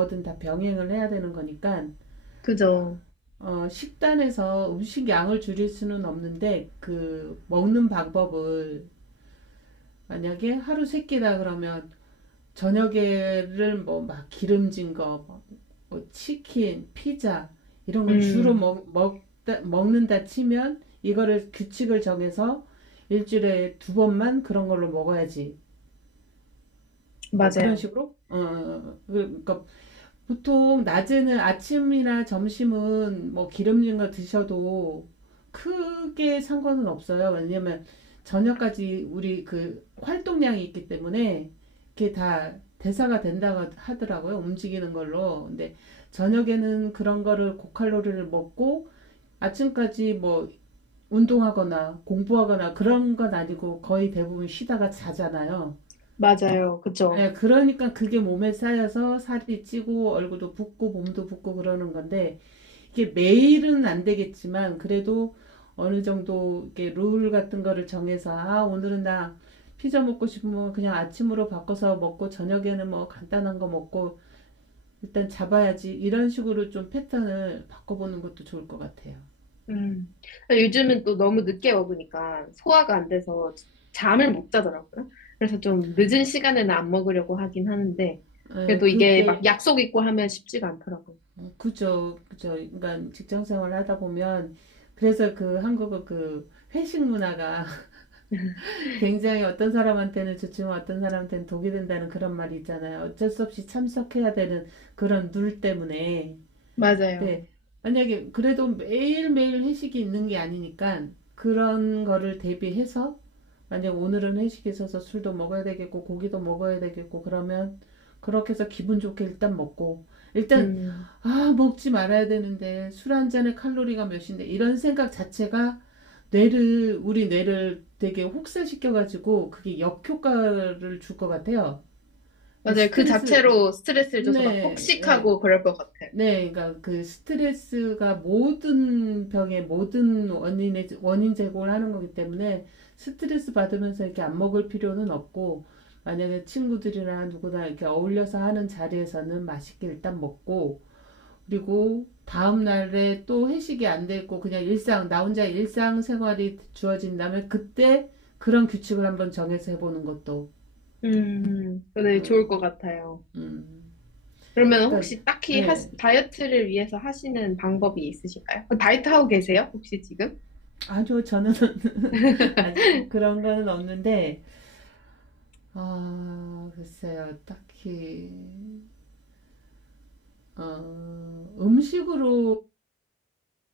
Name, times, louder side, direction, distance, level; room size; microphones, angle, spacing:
voice 1, 0.0-1.9 3.4-8.9 10.1-11.8 12.6-15.4 15.9-17.5 17.9-19.1 19.5-20.8 21.0-22.6 23.1-25.5 27.4-29.6 30.0-35.0 35.5-37.8 38.3-41.5 42.0-48.8 49.4-50.5 51.1-55.7 57.1-62.3 62.9-65.3 65.8-69.3 69.8-74.1 75.1-77.6 77.9-79.1 88.5-89.4 91.4-94.5 95.0-96.4 96.7-97.8 98.6-104.7 105.0-106.4 107.2-107.4 107.8-113.1 113.7-117.7 118.3-120.0 120.3-120.7 121.2-125.7 126.3-131.8 132.7-133.4 134.2-135.2 136.1-142.6 143.0-145.6 146.1-150.7 151.5-158.0 158.4-160.4 162.1-162.4 163.3-163.9 164.9-165.1 165.5-165.9 170.9-174.4 175.7-177.6 177.8-178.8 180.6-182.5, right 3 dB, 70° right, 0.7 m, -25 dB
voice 2, 2.4-3.0 18.1-18.5 27.3-27.8 56.2-57.2 79.7-83.5 83.9-85.0 85.4-88.2 88.7-91.0 98.3-99.0 106.8-107.4 120.6-120.8 132.6-134.4 134.8-136.1 161.0-163.2 164.6-165.2 165.4-170.3 172.1-173.0, left 4 dB, 50° left, 0.7 m, -22 dB
5.9 x 2.8 x 2.7 m
head